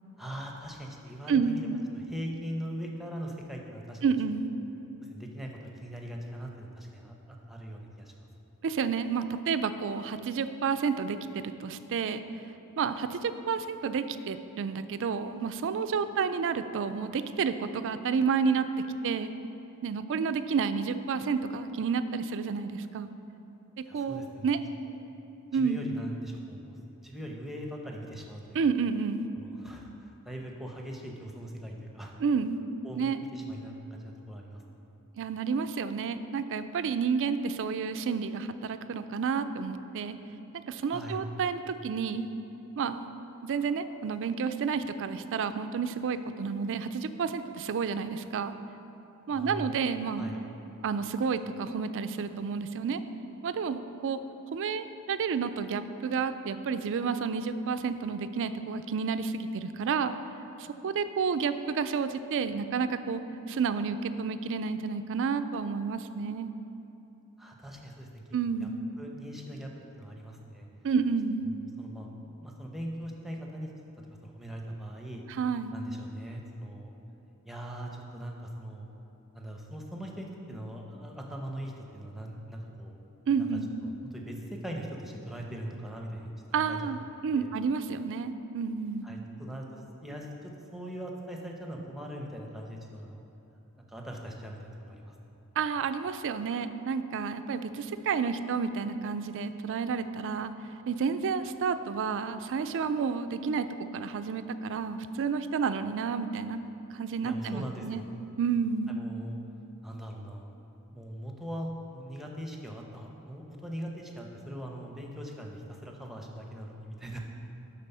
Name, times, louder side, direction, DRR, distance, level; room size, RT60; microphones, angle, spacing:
voice 1, 0.2-1.7 1.9-4.0 5.1-8.3 23.8-24.5 25.5-28.6 29.4-32.2 32.8-34.9 40.9-41.2 49.3-49.8 50.0-50.4 67.4-68.2 68.6-68.7 69.0-70.7 71.4-73.7 74.0-75.2 75.7-76.9 77.4-78.9 79.3-83.0 83.4-86.8 87.3-87.5 89.0-93.2 93.8-95.1 107.2-108.1 108.9-109.4 109.8-110.5 110.9-117.2, equal, ahead, 0 dB, 0.8 m, -41 dB
voice 2, 1.3-1.6 4.0-4.5 8.6-12.2 12.8-18.7 19.0-19.3 19.8-23.1 23.8-24.6 25.5-25.8 28.5-29.3 32.2-32.6 33.0-33.2 35.2-40.2 40.7-42.3 42.8-43.1 43.4-48.5 49.3-50.3 50.8-53.0 53.4-54.2 54.5-60.1 60.8-63.2 63.5-66.5 68.3-68.8 70.8-71.4 75.4-75.7 83.3-83.7 86.5-89.1 95.6-100.5 100.9-103.7 103.9-106.6 106.9-108.0 108.4-108.9, right 5 dB, 60° right, 11 dB, 0.4 m, -30 dB
11.5 x 4.2 x 5.5 m, 3.0 s
head